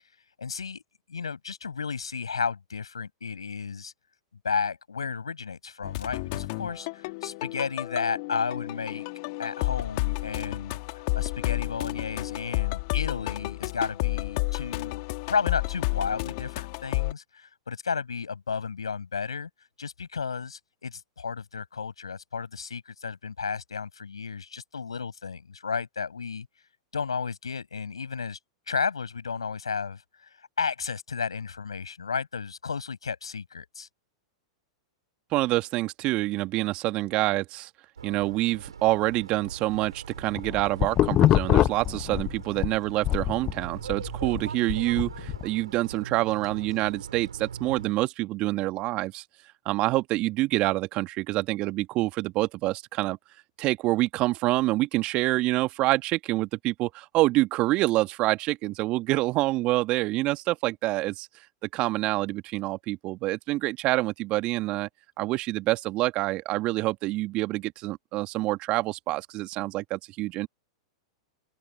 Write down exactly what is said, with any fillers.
And see, you know, just to really see how different it is back where it originates from, right? Because, of course, spaghetti that I would make at home and a spaghetti bolognese in Italy has got to be two, probably not two wildly different things, but it's got to be above and beyond better just because it's part of their culture. That's part of the secrets that have been passed down for years, just the little things, right, that we don't always get. And even as travelers, we don't always have access to that information, right? Those closely kept secrets. One of those things too, you know, being a Southern guy, it's, you know, we've already done so much to kind of get out of our comfort zone. There's lots of Southern people that never left their hometown. So it's cool to hear you that you've done some traveling around the United States. That's more than most people do in their lives. Um, I hope that you do get out of the country because I think it'll be cool for the both of us to kind of take where we come from and we can share, you know, fried chicken with the people. Oh, dude, Korea loves fried chicken, so we'll get along well there. You know, stuff like that. It's the commonality between all people. But it's been great chatting with you, buddy, and uh, I wish you the best of luck. I I really hope that you be able to get to some, uh, some more travel spots because it sounds like that's a huge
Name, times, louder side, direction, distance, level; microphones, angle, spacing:
voice 1, 0.4-0.8 1.1-3.9 4.4-9.0 9.4-10.8 11.1-15.0 15.3-19.5 19.8-26.5 26.9-28.4 28.7-30.0 30.6-33.9, left 5 dB, 85° left, 7.8 m, -33 dB
sound 1, 5.8-17.1, left 28 dB, 50° left, 2.3 m, -31 dB
voice 2, 35.3-37.7 38.0-49.2 49.7-53.2 53.6-61.3 61.7-64.9 65.2-70.5, right 18 dB, 40° right, 1.9 m, -27 dB
sound 2, 38.0-47.9, right 7 dB, 80° right, 6.1 m, -40 dB
sound 3, 40.2-42.7 43.0-45.4, left 13 dB, 35° left, 0.5 m, -24 dB
hypercardioid pair, 100°, 3 cm